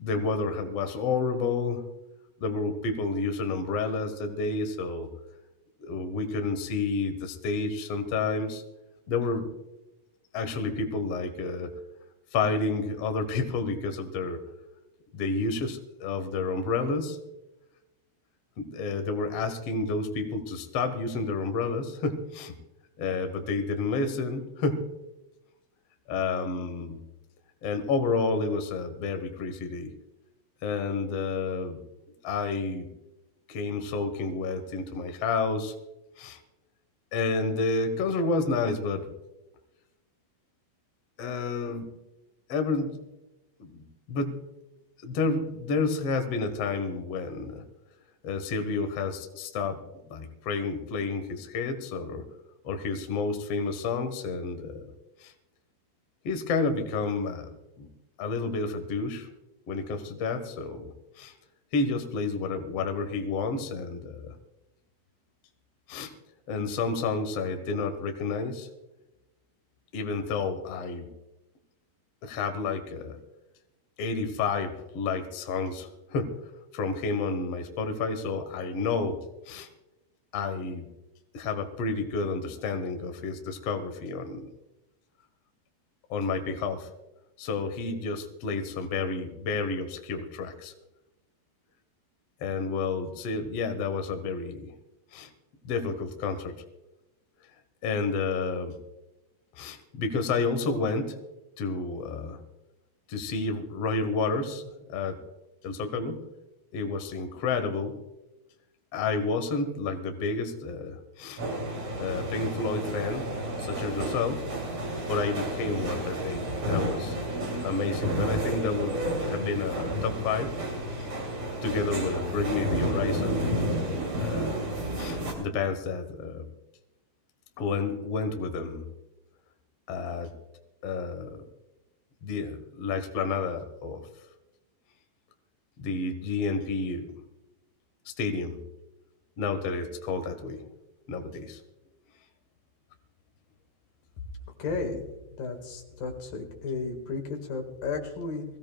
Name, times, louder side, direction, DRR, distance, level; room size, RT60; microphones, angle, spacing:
voice 1, 0.0-1.8 2.4-5.1 5.8-8.6 9.1-9.5 10.3-11.7 12.3-14.4 15.1-17.2 18.6-22.6 23.0-24.9 26.1-27.0 27.6-29.9 30.6-31.8 32.2-32.9 33.5-35.7 36.2-36.4 37.1-39.1 41.2-41.9 42.5-43.0 43.6-44.4 45.0-47.6 48.2-49.8 50.1-52.2 52.6-54.9 55.2-55.3 56.2-57.9 58.2-59.3 59.7-61.3 61.7-64.3 65.9-66.1 66.5-68.7 69.9-71.1 72.2-73.2 74.0-76.4 76.7-79.7 80.3-80.9 81.3-84.5 86.1-86.9 87.4-90.7 92.4-94.7 95.1-95.3 95.6-96.6 97.8-98.8 99.5-101.2 101.6-102.4 103.1-105.2 105.6-106.3 106.7-108.0 108.9-111.4 112.0-114.5 115.1-117.1 117.6-120.6 121.0-121.1 121.6-123.7 124.2-124.5 124.9-126.5 127.6-128.9 129.9-130.3 130.8-131.4 132.2-134.0 135.8-137.1 138.0-138.6 139.4-140.6 141.1-141.6, left 4 dB, 90° left, 7 dB, 1.3 m, -30 dB
sound 1, 111.4-125.3, right 1 dB, 40° right, 3.3 m, -31 dB
voice 2, 144.6-145.1 145.4-148.4, left 4 dB, 60° left, 4 dB, 3.2 m, -33 dB
23.0 x 16.0 x 2.3 m, 1.0 s
omnidirectional pair, 4.7 m